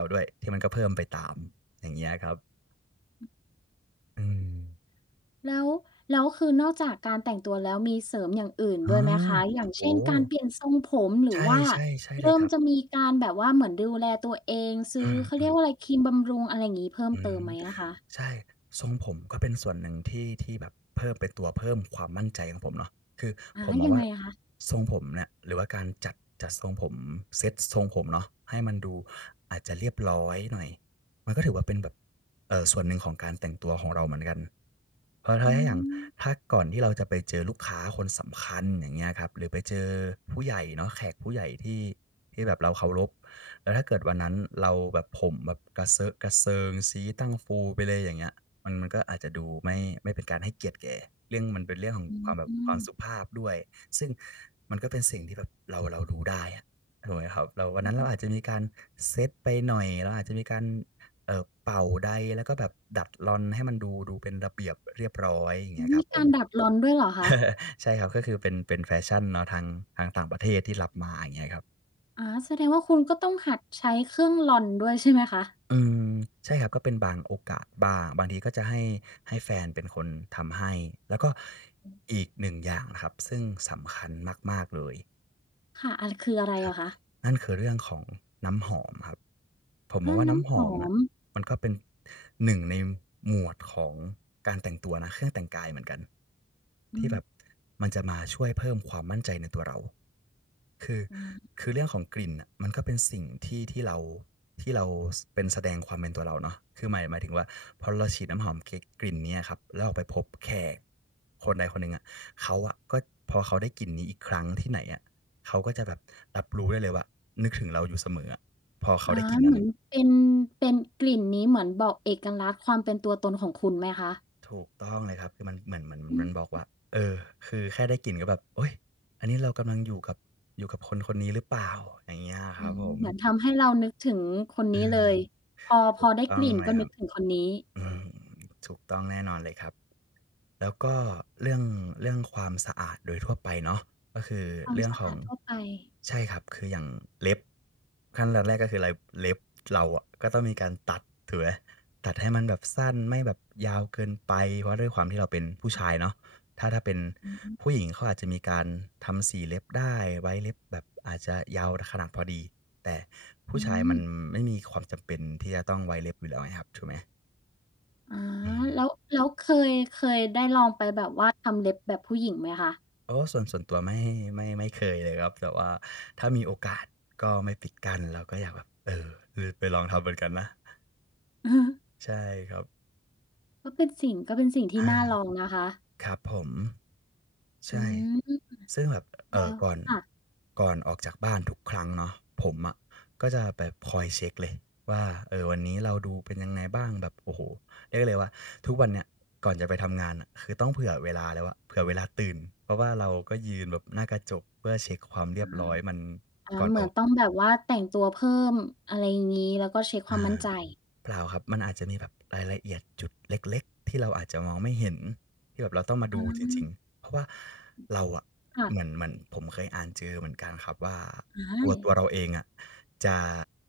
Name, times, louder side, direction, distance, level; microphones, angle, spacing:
voice 1, 0.0-1.5 1.8-2.4 4.2-4.7 8.8-9.4 9.8-10.3 11.3-12.5 15.0-15.5 17.1-17.8 18.1-18.4 18.7-20.7 21.0-22.9 23.2-24.0 24.6-26.1 26.4-30.8 31.3-31.9 32.5-34.5 35.2-41.9 42.4-48.3 48.6-56.6 57.0-60.8 61.3-66.3 67.2-71.6 75.7-81.7 82.1-85.0 86.6-86.7 87.2-89.1 89.9-90.9 91.3-94.1 94.4-96.1 97.0-97.2 97.8-99.9 100.8-104.2 104.7-110.8 111.4-115.0 115.4-117.0 117.4-118.4 118.8-119.6 124.4-126.6 126.9-128.8 129.2-130.1 130.6-133.1 134.7-135.2 135.6-135.7 136.3-136.9 137.8-139.7 140.6-143.8 144.1-145.3 146.0-147.4 148.1-149.4 149.7-151.0 151.3-151.6 152.0-162.5 162.8-167.0 168.4-168.8 173.1-176.8 177.2-180.7 182.1-182.7 184.8-185.2 186.0-186.7 187.6-188.0 188.7-189.0 189.3-189.9 190.6-194.6 194.9-199.0 199.4-206.2 206.6-206.9 210.1-210.5 211.0-213.6 213.9-215.2 215.6-216.8 217.0-218.2 218.7-221.2 221.6-223.4, right 2 dB, 75° right, 6.6 m, -30 dB
voice 2, 5.4-5.8 6.1-11.8 12.2-18.0 23.6-24.3 35.5-36.0 49.7-49.9 52.1-52.9 57.8-58.1 65.8-67.3 72.2-75.5 81.8-82.0 85.8-86.9 90.1-91.1 96.9-97.2 101.1-101.4 119.1-124.2 126.1-126.3 132.6-135.3 135.7-137.6 144.7-145.2 145.5-145.8 157.2-157.6 163.5-164.0 168.1-172.8 181.4-181.8 183.6-185.8 187.7-188.4 189.4-189.6 189.9-190.0 205.4-205.8 206.5-210.7 216.1-216.7 217.8-217.9 218.6-218.7 221.4-221.9, left 1 dB, 25° left, 3.7 m, -26 dB
head